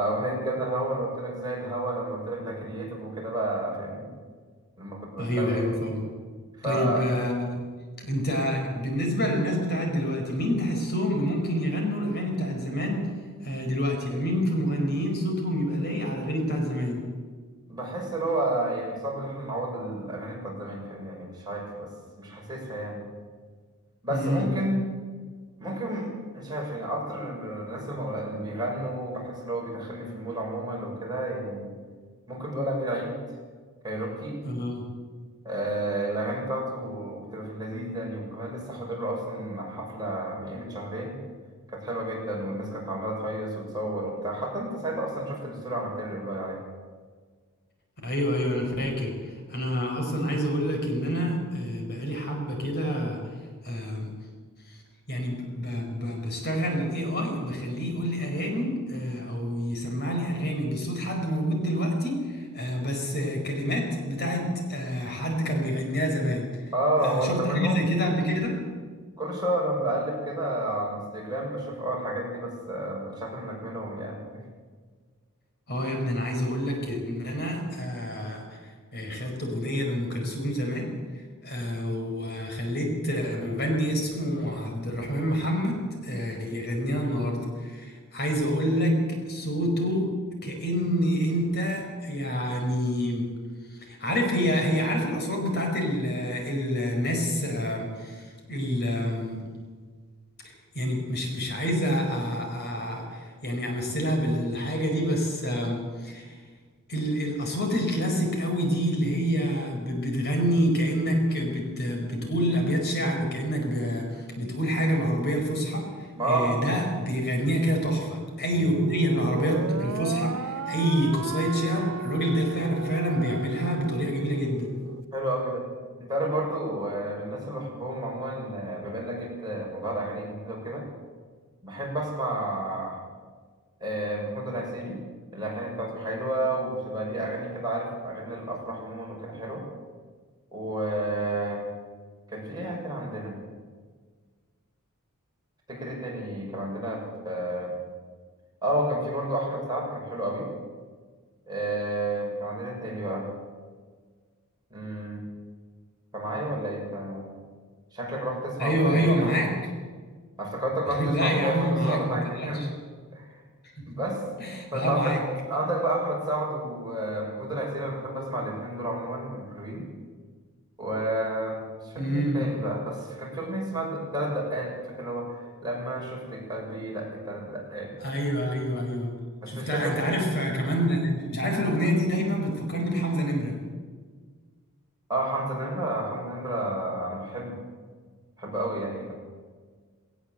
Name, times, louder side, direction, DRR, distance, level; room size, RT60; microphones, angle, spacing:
voice 1, 0.0-4.1 4.8-5.6 6.6-7.0 17.7-21.9 22.2-23.1 24.0-24.9 25.6-31.7 32.3-33.1 33.8-34.4 35.4-41.1 41.7-46.6 66.7-67.8 69.2-74.2 116.1-116.6 125.1-125.7 126.0-130.8 131.6-133.0 133.8-135.0 135.3-139.6 140.5-141.6 142.3-143.4 145.7-147.8 148.6-150.5 151.5-153.3 154.7-155.2 156.1-157.3 157.9-159.3 160.4-162.7 163.1-163.3 163.9-164.2 164.7-165.2 165.5-169.9 170.8-177.9 179.4-180.0 185.1-187.6 188.4-189.1, right 1 dB, 20° right, -2 dB, 6.4 m, -31 dB
voice 2, 5.2-6.0 6.6-7.6 8.0-13.1 13.4-17.0 24.1-24.5 34.4-34.9 48.0-53.2 53.6-54.1 54.7-54.8 55.1-66.7 67.0-68.6 75.7-78.4 78.9-81.0 81.4-90.1 90.4-93.3 93.8-99.4 100.4-106.3 106.9-124.7 158.6-159.5 161.0-162.7 163.8-163.9 164.4-165.2 171.9-172.5 178.0-179.1 179.5-183.6, equal, 50° left, 2 dB, 5.0 m, -27 dB
sound 1, 118.5-125.0, right 5 dB, 75° right, 0.6 m, -34 dB
19.5 x 18.5 x 7.9 m, 1.5 s
head